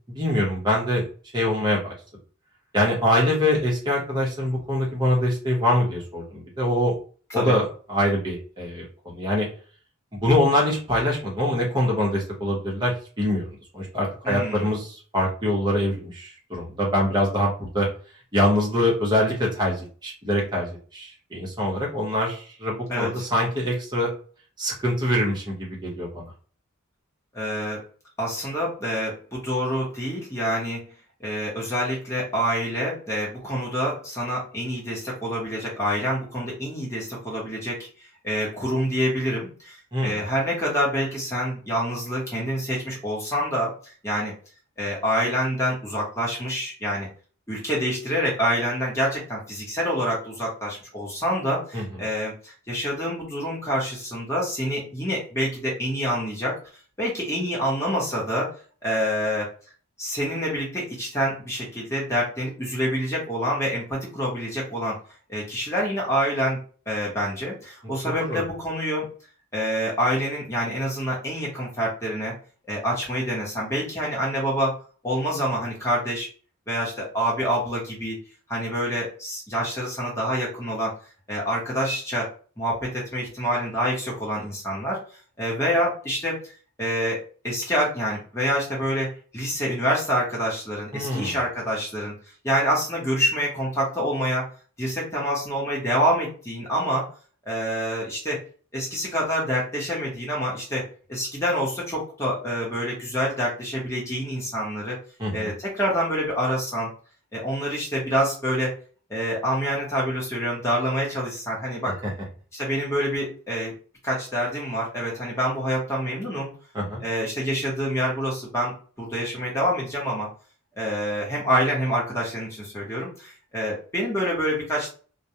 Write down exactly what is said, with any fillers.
Bilmiyorum, bende şey olmaya başladı. Yani, aile ve eski arkadaşlarım bu konudaki bana desteği var mı diye sordum bir de. O o Tabii. da ayrı bir, eee, konu. Yani, bunu onlarla hiç paylaşmadım ama ne konuda bana destek olabilirler hiç bilmiyorum da. Sonuçta artık Hımm. hayatlarımız farklı yollara evrilmiş durumda. Ben biraz daha burada yalnızlığı özellikle tercih etmiş, bilerek tercih etmiş bir insan olarak onlara bu konuda Evet. sanki ekstra sıkıntı verirmişim gibi geliyor bana. Eee, aslında, eee, bu doğru değil. Yani, eee, özellikle aile, eee, bu konuda sana en iyi destek olabilecek, ailen bu konuda en iyi destek olabilecek, eee, kurum diyebilirim. Eee, Hımm. her ne kadar belki sen yalnızlığı kendin seçmiş olsan da, yani, eee, ailenden uzaklaşmış, yani, ülke değiştirerek ailenden gerçekten fiziksel olarak da uzaklaşmış olsan da, Hı hı. eee, yaşadığın bu durum karşısında seni yine belki de en iyi anlayacak. Belki en iyi anlamasa da, eee, seninle birlikte içten bir şekilde dertlenip üzülebilecek olan ve empati kurabilecek olan, eee, kişiler yine ailen, eee, bence. O sebeple Doğru. bu konuyu, eee, ailenin, yani, en azından en yakın fertlerine, eee, açmayı denesen, belki, hani, anne baba olmaz ama, hani, kardeş veya, işte, abi abla gibi, hani, böyle s yaşları sana daha yakın olan, eee, arkadaşça muhabbet etme ihtimalin daha yüksek olan insanlar, eee, veya, işte, Eee, eski ar yani veya, işte, böyle, lise, üniversite arkadaşların, eski iş Hımm. arkadaşların, yani, aslında görüşmeye, kontakta olmaya, dirsek temasında olmaya devam ettiğin ama, eee, işte, eskisi kadar dertleşemediğin ama, işte, eskiden olsa çok da, eee, böyle, güzel dertleşebileceğin insanları, Hı hı. eee, tekrardan, böyle, bir arasan, eee, onları, işte, biraz, böyle, eee, amiyane tabirle söylüyorum, darlamaya çalışsan, hani, "Bak, işte, benim böyle bir, eee, birkaç derdim var. Evet, hani, ben bu hayattan memnunum. Hı hı. Eee, işte, yaşadığım yer burası. Ben burada yaşamaya devam edeceğim ama, eee, hem ailen hem arkadaşların için söylüyorum. Eee, benim böyle böyle birkaç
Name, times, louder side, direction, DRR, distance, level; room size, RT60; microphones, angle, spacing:
voice 1, 0.1-1.0 1.3-1.9 2.7-6.9 7.3-9.5 10.1-17.9 18.3-24.1 24.6-26.3 39.9-40.2 51.7-52.0 67.8-68.4 90.9-91.4 105.2-105.5 112.0-112.1 116.7-117.0, left 1 dB, 20° right, -3 dB, 0.8 m, -24 dB
voice 2, 14.2-14.8 22.9-23.1 27.3-27.8 28.2-30.9 31.2-37.9 38.2-44.3 44.8-47.1 47.5-56.6 57.0-58.5 58.8-59.5 60.0-65.0 65.3-66.6 66.9-69.1 69.5-72.3 72.7-74.8 75.0-76.3 76.7-78.2 78.5-80.9 81.3-82.3 82.6-85.0 85.4-86.5 86.8-87.2 87.4-92.1 92.4-94.5 94.8-97.1 97.5-98.4 98.7-105.0 105.3-106.9 107.3-108.8 109.1-111.9 112.5-113.7 114.0-116.5 117.0-120.3 120.8-124.9, equal, 15° left, -4 dB, 0.9 m, -26 dB
2.2 x 2.2 x 2.8 m, 0.41 s
head